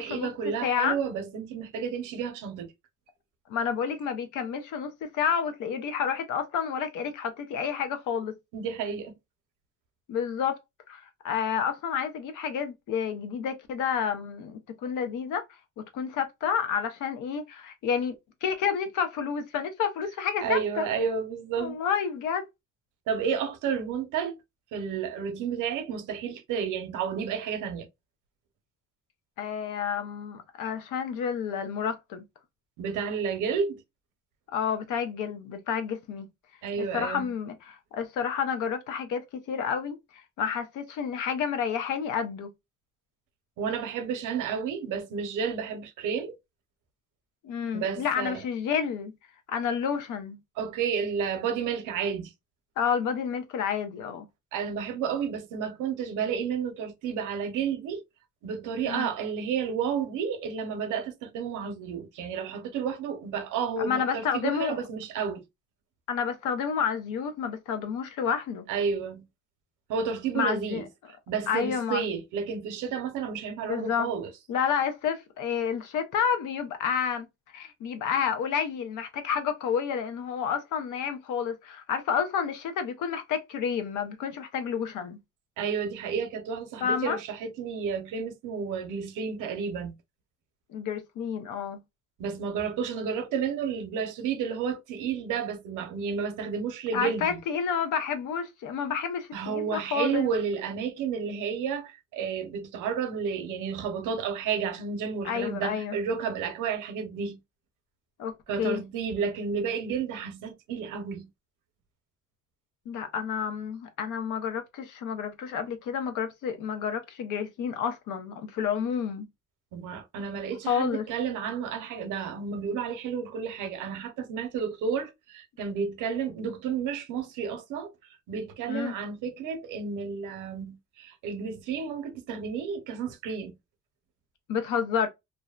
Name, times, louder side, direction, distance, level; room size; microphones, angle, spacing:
voice 1, 0.0-2.7 8.5-9.2 20.4-21.8 23.1-24.4 24.7-27.9 32.8-33.8 36.6-37.3 43.6-46.4 47.7-48.4 50.6-52.3 54.5-58.0 58.4-65.4 68.7-69.3 69.9-70.8 71.3-74.3 85.6-89.9 92.2-97.4 99.3-107.4 108.5-111.3 119.7-127.9 128.3-133.5, right 6 dB, 80° right, 0.7 m, -31 dB
voice 2, 0.6-1.0 3.5-8.3 10.1-10.6 10.9-15.4 15.9-18.2 18.4-20.9 21.6-22.5 29.4-32.2 34.5-36.3 36.9-42.5 47.4-49.1 49.5-50.4 52.8-54.3 58.8-59.1 63.8-64.8 66.1-68.6 70.3-70.8 71.5-72.1 73.6-74.1 74.5-77.3 77.5-85.2 86.8-87.2 90.7-91.8 96.9-100.3 105.2-106.0 108.2-108.8 112.9-119.3 120.7-121.0 128.7-128.9 134.5-135.1, left 7 dB, 80° left, 0.7 m, -30 dB
2.6 x 2.1 x 2.2 m
cardioid pair, 160°, 31 cm